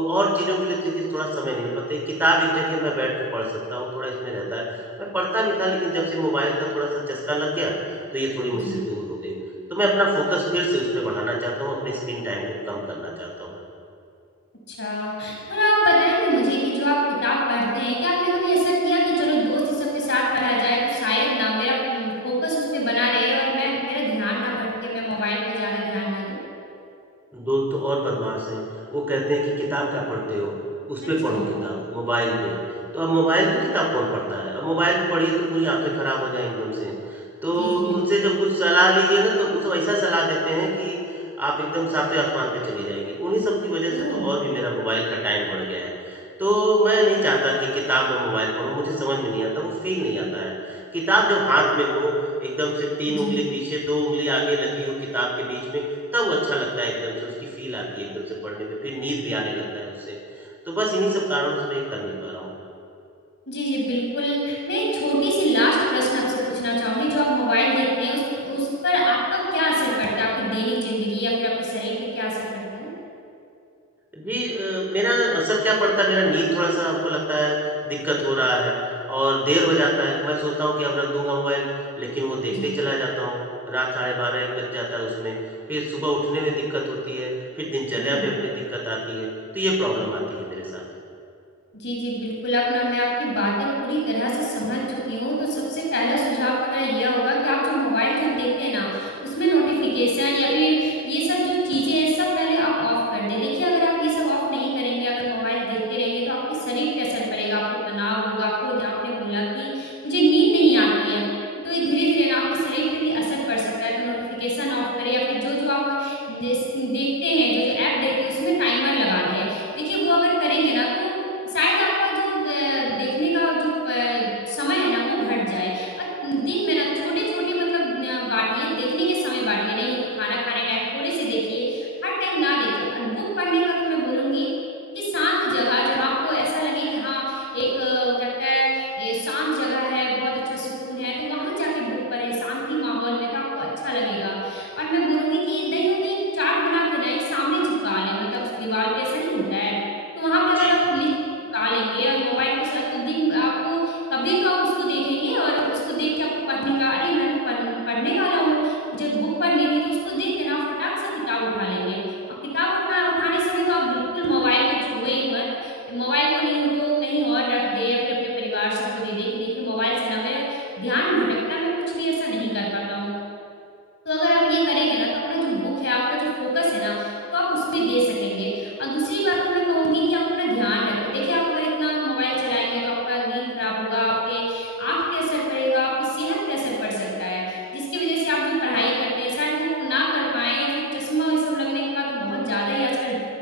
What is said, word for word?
और चीज़ों के लिए देखिए थोड़ा समय नहीं होता। एक किताब एक जगह मैं बैठ के पढ़ सकता हूँ, थोड़ा इसमें रहता है। मैं पढ़ता भी था लेकिन जब से मोबाइल का थोड़ा-सा चस्का लग गया, तो ये थोड़ी मुझसे दूर हो गई। तो मैं अपना फ़ोकस फिर से उसपे बढ़ाना चाहता हूँ, अपने स्क्रीन टाइम को कम करना चाहता हूँ। अच्छा, और आप बताएँगे मुझे कि जो आप किताब पढ़ते हैं, क्या आपने कभी ऐसा किया कि चलो दोस्त सब के साथ पढ़ा जाए तो शायद ना मेरा उम, फ़ोकस उस पे बना रहे और मैं मेरा ध्यान ना भटके, मैं मोबाइल पे ज़्यादा ध्यान ना दूँ? दोस्त तो और बदमाश हैं, वो कहते हैं कि किताब क्या पढ़ते हो? उस पे अच्छा। पढ़ो किताब, मोबाइल पे। तो अब मोबाइल पे किताब कौन पढ़ता है? अब मोबाइल पे पढ़िए तो पूरी आँखें खराब हो जाएँगी उनसे। तो जी, जी। उनसे जब कुछ सलाह लीजिए ना तो वो सब ऐसा सलाह देते हैं कि आप एकदम सातवें आसमान पे चली जाएँगी। उन्हीं सब की वजह से तो ओह! और भी मेरा मोबाइल का टाइम बढ़ गया है। तो मैं नहीं चाहता कि किताब में मोबाइल पढूँ, मुझे समझ में नहीं आता, वो फ़ील नहीं आता है। किताब जब हाथ में हो, एकदम से तीन जी। उँगली पीछे, दो उँगली आगे लगी हो किताब के बीच में, तब वो अच्छा लगता है एकदम से, उसकी फ़ील आती है एकदम से पढ़ने में, फिर नींद भी आने लगता है उससे। तो बस इन्हीं सब कारणों से मैं ये कर नहीं पा रहा हूँ। जी, जी, बिल्कुल। मैं एक छोटी-सी लास्ट प्रश्न आपसे पूछना चाहूँगी, जो आप मोबाइल देखते हैं, उस उस पर आपका क्या असर पड़ता है? आपकी दैनिक ज़िंदगी या फिर आपके शरीर पे क्या असर पड़ता है? जी अ, मेरा असर क्या पड़ता है, मेरा नींद थोड़ा-सा हमको लगता है दिक्कत हो रहा है और देर हो जाता है। मैं सोचता हूँ कि अब रख दूँगा मोबाइल, लेकिन वो देखते ही जी। चला जाता हूँ। रात साढ़े बारह एक बज जाता है उसमें, फिर सुबह उठने में दिक्कत होती है, फिर दिनचर्या में अपनी दिक्कत आती है, तो ये प्रॉब्लम आती है मेरे साथ। जी, जी, बिल्कुल, अब ना मैं आपकी बातें पूरी तरह से समझ चुकी हूँ, तो सबसे पहला सुझाव मेरा ये होगा कि आप जो मोबाइल फ़ोन देखते हैं ना, उसमें नोटिफ़िकेशन या फिर ये सब जो चीज़ें हैं, सब पहले आप ऑफ कर दें। देखिए, अगर आप ये सब ऑफ नहीं करेंगे, अगर मोबाइल देखते रहेंगे, तो आपके शरीर पे असर पड़ेगा, आपको तनाव होगा, आपको ज आपने बोला कि मुझे नींद नहीं आती है, तो ये धीरे-धीरे ना आपके शरीर पे भी असर पड़ सकता है। तो नोटिफ़िकेशन ऑफ करें या फिर जो-जो आप देस देखते हैं, जो-जो ऐप देखते हैं, उसमें टाइमर लगा दें। देखिए, वो अगर करेंगे ना, तो शायद आपका जो अ, देखने का जो प समय है ना, वो घट जाए। अ, दिन में ना छोटे-छोटे मतलब न बाँटिए, देखने के समय बाँटिए, नहीं खाना खाने टाइम थोड़े से देखिए, हर टाइम ना देखिए। और बुक पढ़ने का तो मैं बोलूँगी कि शांत जगह, जहाँ आपको ऐसा लगे कि हाँ, एक अ, क्या कहते हैं, ए शांत जगह है, बहुत अच्छा सुकून है, तो वहाँ जाके बुक पढ़ें, शांति माहौल में, तो आपको अच्छा लगेगा। और मैं बोलूँगी कि दहियों की चार्ट बना के ना एक सामने चिपका लें, मतलब उस दीवार पे ऐसा नहीं होता है, तो वहाँ पे अगर जी। आप लिख चिपका लेंगे और मोबाइल के साथ दिन आपको कभी तो आप उसको देखेंगे और उसको देख के आपको पढ़ने का, अरे मैं तो पढ़ पढ़ने वाला हूँ, मुझे बुक पढ़नी थी, तो उसको देख के ना आप फटाक से किताब उठा लेंगे। और किताब उठा उठाने समय तो आप बिल्कुल मोबाइल को छुए ही मत। मोबाइल को नहीं तो कहीं और रख दें या फिर अपने परिवार सबको दे दें कि देखिए, मोबाइल से ना मेरा ध्यान भटकता है, मैं कुछ भी ऐसा नहीं कर पाता हूँ। तो अगर आप ये करेंगे ना, तो अपना जो बुक है, आपका जो फ़ोकस है ना, तो आप उस पे दे सकेंगे। और दूसरी बात तो मैं कहूँगी कि आप अपना ध्यान रखें। देखिए, आप अगर इतना मोबाइल चलाएँगे तो आपका नींद खराब होगा, आपके आँख पे असर पड़ेगा, आपकी सेहत पे असर पड़ सकता है। जिसकी वज़ह से आप जो पढ़ाई करते हैं, शायद वो ना कर पाएँ या फिर चश्मा ये सब लगने के बाद तो बहुत ज़्यादा ही आजकल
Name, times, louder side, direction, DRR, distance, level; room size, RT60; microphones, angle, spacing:
voice 1, 0.0-9.3 9.7-13.6 27.3-28.6 28.9-30.6 30.9-32.6 32.9-52.1 52.4-55.8 56.1-60.2 60.7-62.5 74.1-78.8 79.1-81.7 82.0-83.4 83.7-85.4 85.7-90.8 150.6-150.7, right 1 dB, 10° right, -1 dB, 5.7 m, -24 dB
voice 2, 14.7-26.4 31.3-31.5 37.6-38.2 43.9-44.4 53.1-53.4 63.5-72.9 82.5-82.7 87.9-88.4 91.7-111.2 111.6-121.2 121.5-134.5 134.9-149.8 150.1-151.1 151.5-162.0 162.5-173.1 174.0-193.2, equal, 55° left, -2 dB, 6.6 m, -23 dB
26.5 x 26.0 x 7.1 m, 2.5 s
head